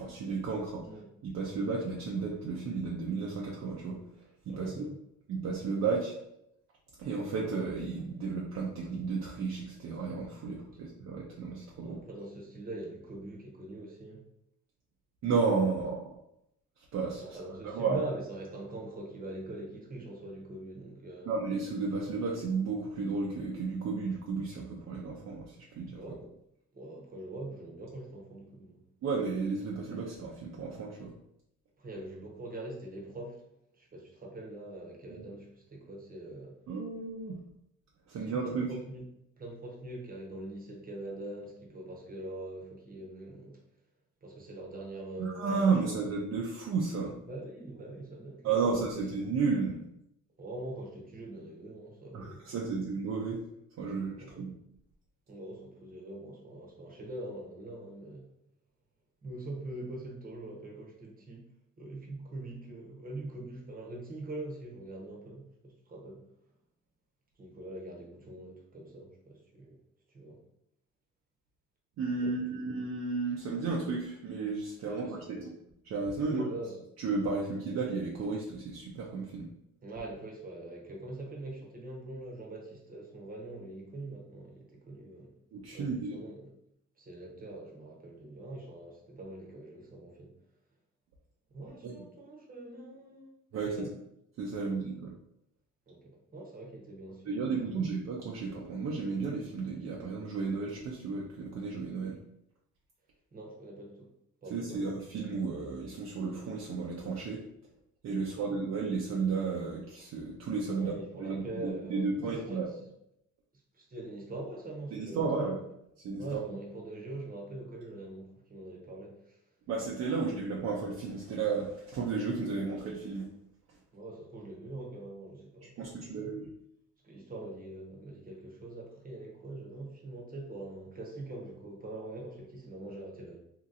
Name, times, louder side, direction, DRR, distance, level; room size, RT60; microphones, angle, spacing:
voice 1, 0.0-0.8 1.2-4.0 4.5-4.8 5.3-6.1 7.0-12.0 15.2-16.0 16.9-17.2 17.6-18.0 21.3-26.0 29.0-31.1 36.7-37.4 38.1-38.7 45.2-47.2 48.4-49.8 52.1-53.4 53.8-54.5 72.0-75.5 75.8-76.5 77.0-79.5 85.5-86.2 91.8-91.9 93.5-93.9 94.4-95.1 97.3-102.2 104.5-107.4 108.0-110.9 111.2-112.7 114.9-115.6 116.0-116.4 119.7-123.3 125.8-126.5, right 4 dB, 60° right, -2 dB, 0.6 m, -33 dB
voice 2, 0.8-1.1 4.5-5.0 10.4-10.9 11.7-14.2 17.2-21.4 25.9-26.3 26.7-28.8 31.8-33.4 33.7-36.5 38.1-39.1 39.4-43.6 44.2-46.0 47.3-49.1 50.4-52.7 54.2-54.5 55.3-58.3 59.2-61.5 61.8-66.3 67.4-69.8 70.1-70.4 72.2-72.6 74.8-75.4 76.2-76.8 79.8-85.3 85.7-86.5 87.0-90.3 91.5-93.4 93.7-93.9 95.9-97.8 103.3-104.1 104.4-104.8 108.2-108.6 110.7-112.9 113.7-115.6 116.2-119.4 120.1-120.3 123.9-126.4 127.0-133.4, right 2 dB, 30° right, 0 dB, 0.8 m, -43 dB
2.9 x 2.7 x 2.5 m, 0.78 s
cardioid pair, 90°, 30 cm